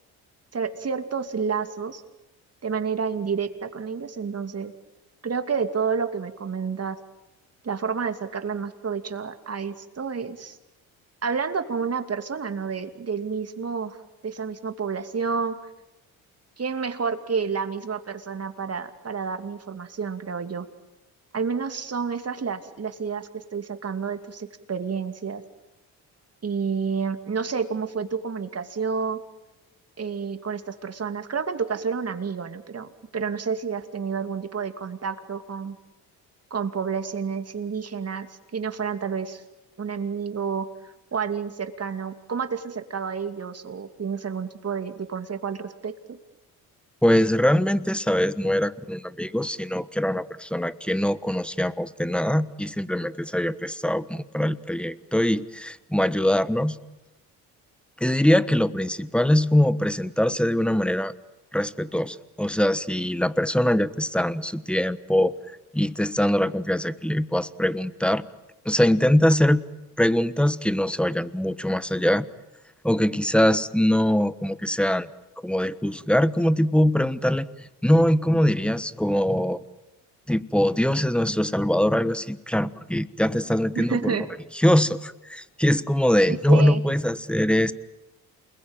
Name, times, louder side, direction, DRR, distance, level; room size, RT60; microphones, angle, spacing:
voice 1, 0.5-2.0 2.6-4.7 5.2-7.0 7.6-10.6 11.2-14.0 14.2-15.6 16.6-20.7 21.3-25.4 26.4-29.2 30.0-35.8 36.5-38.3 38.5-39.4 39.8-40.7 41.1-46.2 83.8-84.3 86.3-86.8, right 6 dB, 35° right, 8 dB, 2.7 m, -29 dB
voice 2, 47.0-56.8 58.0-61.1 61.5-65.3 65.7-68.2 68.6-69.6 70.0-72.2 72.8-75.1 75.4-77.5 77.8-79.6 80.3-84.2 84.6-87.7, left 1 dB, 5° left, 15 dB, 1.3 m, -22 dB
28.5 x 21.5 x 9.0 m, 0.97 s
supercardioid pair, 70°, 40 cm